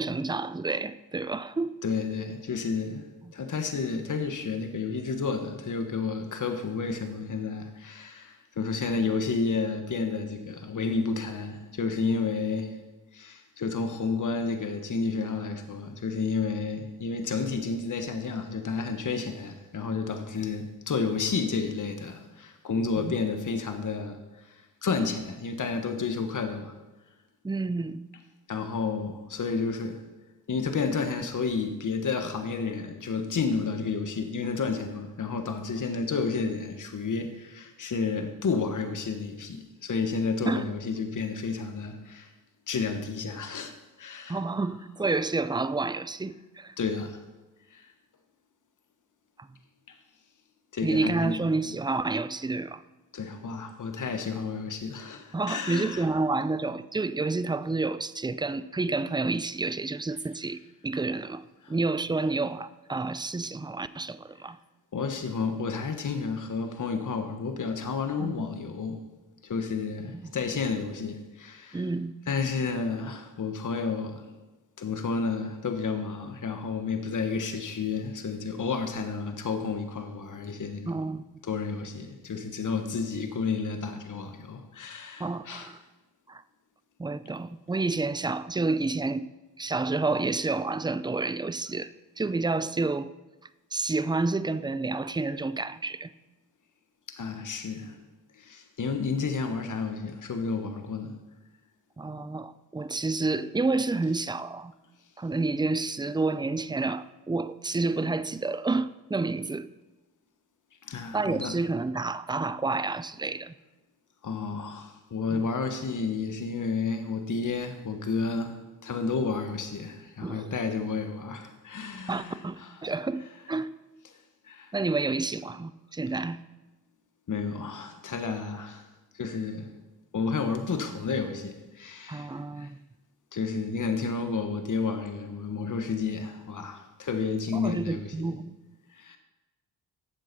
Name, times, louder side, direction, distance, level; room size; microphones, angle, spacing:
voice 1, 0.0-1.8 3.2-3.3 23.0-23.1 27.4-28.0 40.5-40.7 41.0-41.1 44.3-46.7 50.8-52.8 55.3-64.6 68.2-68.4 70.1-70.3 71.7-72.1 80.9-81.2 85.2-85.8 86.3-86.4 87.0-89.3 89.6-91.9 92.2-93.1 93.7-96.1 102.0-104.7 105.2-109.7 111.1-113.5 115.3-115.4 120.2-120.5 122.1-123.7 124.7-126.4 132.1-132.8 137.5-138.5, right 3 dB, 10° right, 0.5 m, -29 dB
voice 2, 1.8-3.1 3.3-12.8 13.1-26.7 28.5-30.0 30.5-42.3 42.7-44.4 46.8-47.2 47.7-47.9 49.9-50.0 50.7-51.4 53.1-56.1 61.6-61.7 64.9-69.0 69.4-71.8 72.3-74.3 74.8-80.9 81.4-85.7 97.1-98.0 98.3-101.2 110.8-111.5 114.2-122.8 124.4-124.7 127.3-128.9 129.1-129.7 130.1-132.7 133.3-138.4 138.9-139.2, left 4 dB, 45° left, 1.3 m, -31 dB
12.0 x 7.6 x 4.2 m
supercardioid pair, 50°, 41 cm